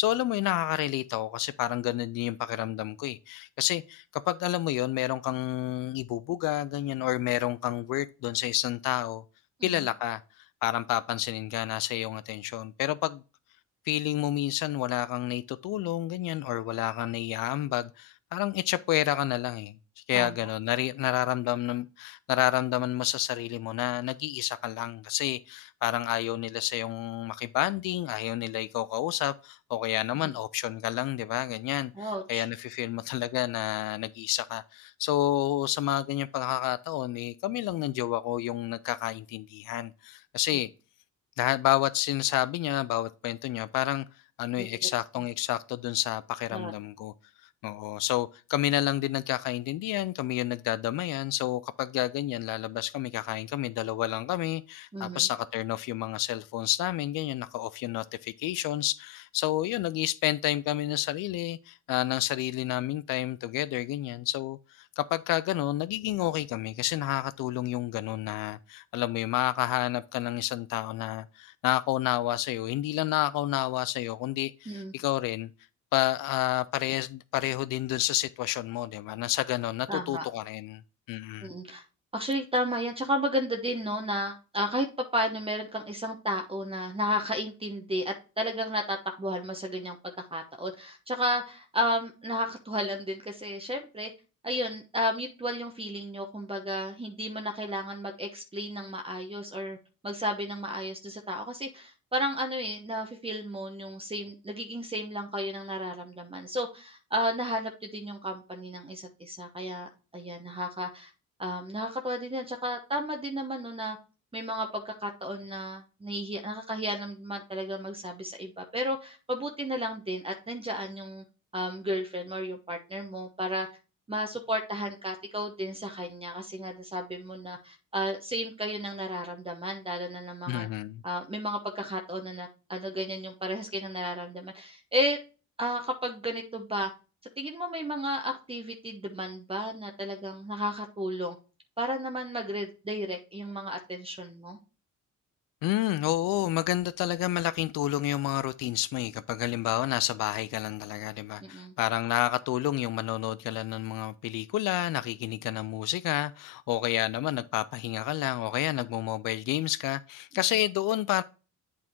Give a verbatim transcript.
So alam mo yun, nakaka-relate ako kasi parang gano'n din yung pakiramdam ko, eh. Kasi kapag alam mo yun, meron kang ibubuga ganyan or meron kang worth dun sa isang tao, kilala Mhm. ka, parang papansinin ka, nasa iyo ang atensyon. Pero 'pag feeling mo minsan wala kang naitutulong ganyan or wala kang naiaambag, parang etsapuwera ka na lang, eh. Kaya Tama. gano'n nari nararamdam nararamdaman mo sa sarili mo na nag-iisa ka lang kasi parang ayaw nila sa'yong maki-bonding, ayaw nila ikaw kausap o kaya naman option ka lang, 'di ba, ganyan. Kaya Ouch. nafi-feel mo talaga na nag-iisa ka. So, sa mga ganyang pagkakataon, eh, kami lang ng jowa ko yung nagkakaintindihan. Kasi lahat bawat sinasabi niya, bawat kuwento niya parang ano, eh, Legit. eksaktong-eksakto dun sa Ah, pakiramdam ko, oo. So, kami na lang din nagkakaintindihan, kami yung nagdadamayan. So, kapag gaganyan lalabas kami, kakain kami, dalawa lang kami, tapos mhm. naka-turn off yung mga cellphones namin, ganyan, naka-off yung notifications. So, yun nag-i-spend time kami ng sarili, ah, ng sarili naming time together, ganyan. So, kapagka gano'n nagiging okey kami kasi nakakatulong yung gano'n na alam mo yun, makakahanap ka ng isang tao na nakakaunawa sa'yo. Hindi lang nakakaunawa sa'yo kundi Mm, ikaw rin pa ah, parehas pareho din dun sa sitwasyon mo, 'di ba, na sa gano'n tama. natututo ka rin. Mm. Mm. Actually, tama 'yan. Tsaka maganda din 'no na, ah, kahit papaano meron kang isang tao na nakakaintindi at talagang natatakbuhan mo sa ganyang pagkakataon. Tsaka, um, nakakatuwa lang din kasi siyempre ayun, ah, mutual yung feeling niyo. Kumbaga hindi mo na kailangan mag-explain ng maayos or magsabi ng maayos dun sa tao kasi parang ano, eh, nafi-feel mo yung same nagiging same lang kayo ng nararamdaman. So, ah, nahanap niyo din yung company ng isa't isa kaya ayan nakaka Um, nakakatuwa din 'yan tsaka tama din naman 'no na may mga pagkakataon na nahihiya nakakahiya naman talaga magsabi sa iba. Pero mabuti na lang din at nandiyan yung, um, girlfriend mo or yung partner mo para masuportahan ka at ikaw din sa kanya. Kasi nga nasabi mo na, ah, same kayo ng nararamdaman lalo na ng mga, Mhm. ah, may mga pagkakataon na na ano ganyan yung parehas kayo ng nararamdaman. Eh, ah, kapag ganito ba, sa tingin mo may mga activity naman ba na talagang nakakatulong para naman mag-redirect yung mga atensyon mo? Hmm, oo, maganda talaga malaking tulong yung mga routines mo, eh, kapag halimbawa nasa bahay ka lang talaga, 'di ba? Mm, Parang nakakatulong yung manonood ka lang ng mga pelikula, nakikinig ka ng musika, o kaya naman nagpapahinga ka lang, o kaya nagmo-mobile games ka. Kasi doon pa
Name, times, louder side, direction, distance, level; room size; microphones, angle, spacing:
voice 1, 0.0-9.2 9.6-10.2 10.6-13.2 13.9-19.8 20.1-40.7 41.4-44.0 44.4-47.1 47.6-75.5 75.9-80.8 81.1-81.5 130.5-131.0 145.6-161.2, left 15 dB, 75° left, 0.5 m, -29 dB
voice 2, 32.0-32.4 44.6-44.8 46.5-46.7 54.9-55.3 74.7-74.9 79.9-80.3 81.4-81.8 82.1-84.9 85.1-90.0 90.3-94.1 94.4-99.8 100.0-111.1 111.4-114.0 114.3-121.2 121.5-123.7 124.1-130.7 131.0-135.2 135.6-136.9 137.4-141.4 141.8-144.6 151.4-151.7, equal, 15° right, 1.0 m, -33 dB
8.4 x 3.6 x 4.4 m
cardioid pair, 100°, 32 cm